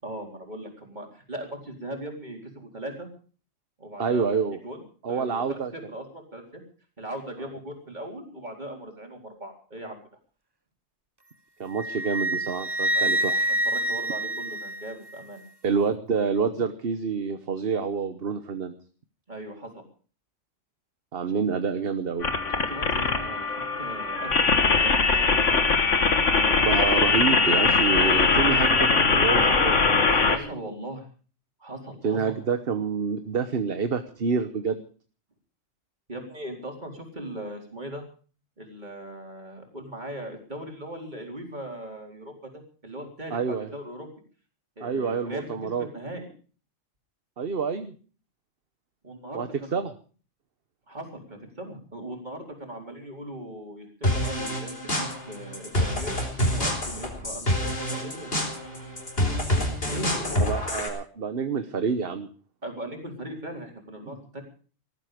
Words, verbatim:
آه، ما أنا باقول لك هم لأ ماتش الذهاب يا ابني كسبوا تلاتة أيوه، وبعدها في أيوه، جون هو آآ تلاتة العودة كان صفر أصلًا تلاتة صفر العودة آه. جابوا جون في الأول وبعدها قاموا رازعينهم أربعة إيه يا عم ده؟ كان ماتش جامد بصراحة اتفرجت عليه أيوه، أنا تحفة. اتفرجت برضه عليه كله كان جامد بأمانة. الواد الواد زركيزي فظيع هو وبرونو فرنانديز. أيوه حصل. عاملين أداء جامد أوي. شُفت واد يا اسطى بقى رهيب يا أخي تين هاج ده حصل والله، حصل، تين هاج حصل. ده كان دافن لعيبة كتير بجد. يا ابني أنت أصلًا شُفت ال اسمه إيه ده، ال قُل معايا الدوري اللي هو ال الUEFA يوروبا ده، اللي هو التالت بعد أيوه، أيوه. الدوري الأوروبي، أيوه، آآ أيوه، ريال بيتيس في المؤتمرات. النهائي. أيوه، أيوه. والنهارده كانوا وهتكسبها. حصل كانت هتكسبها، والنهارده كانوا عمّالين يقولوا يحتفلوا بقى إن الريال كسبت الجماهير بتصفّر ولقيتها بقى إيه ده؟ إيه ده؟ بقى بقى نجم الفريق يا عم. بقى نجم الفريق فعلًا، إحنا كنا بنقعد نتريق.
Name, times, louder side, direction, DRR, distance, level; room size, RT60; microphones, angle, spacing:
voice 1, 0.0-3.1 3.8-6.6 7.0-10.0 12.9-13.2 13.7-15.4 19.3-19.8 22.7-23.5 23.8-25.7 30.2-31.1 31.6-32.4 36.1-38.0 38.6-42.5 42.8-44.1 44.8-45.5 45.8-46.3 49.0-49.8 50.9-58.3 59.9-60.4 62.6-64.4, right 1 dB, 40° right, 2 dB, 4.4 m, -39 dB
voice 2, 4.0-4.6 5.0-5.7 11.6-13.4 15.6-18.7 21.1-22.3 26.6-30.6 32.0-34.8 43.3-43.7 44.8-45.9 47.4-47.9 49.3-49.9 60.4-62.3 64.1-64.2, right 5 dB, 55° right, 9 dB, 1.3 m, -28 dB
Wind instrument woodwind instrument, 11.7-15.2, right 1 dB, 20° right, 0.9 m, -27 dB
sound 1, 22.2-30.4, left 4 dB, 75° left, 2.0 m, -21 dB
sound 2, 54.0-60.9, equal, 50° left, 4.4 m, -27 dB
19.0 x 14.0 x 5.1 m, 0.41 s
omnidirectional pair, 1.2 m